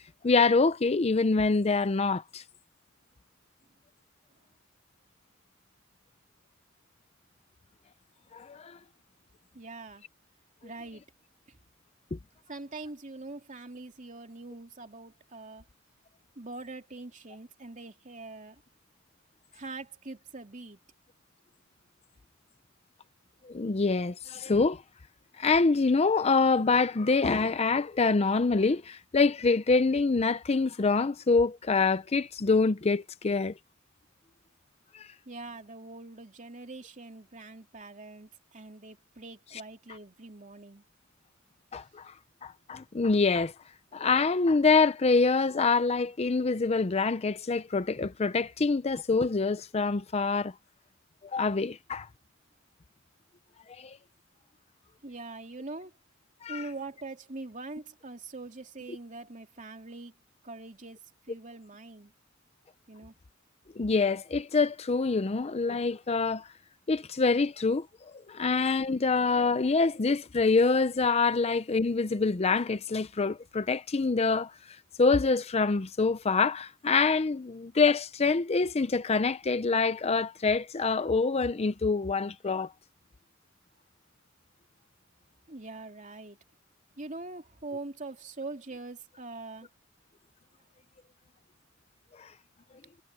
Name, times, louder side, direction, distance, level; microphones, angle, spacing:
voice 1, 0.2-2.4 8.3-8.8 12.1-12.2 23.4-24.8 25.4-33.5 34.9-35.1 41.7-42.1 42.4-43.5 43.9-50.5 51.3-52.1 53.8-54.0 56.4-56.6 63.8-66.5 66.9-74.5 75.0-82.7 92.2-92.3, left 4 dB, 30° left, 0.5 m, -26 dB
voice 2, 9.5-10.0 10.6-11.0 11.5-11.6 12.5-15.6 16.4-18.6 19.5-20.8 35.2-40.8 55.0-55.9 56.5-60.1 60.4-62.1 62.9-63.1 85.5-86.4 87.0-89.7, right 2 dB, 40° right, 2.9 m, -43 dB
head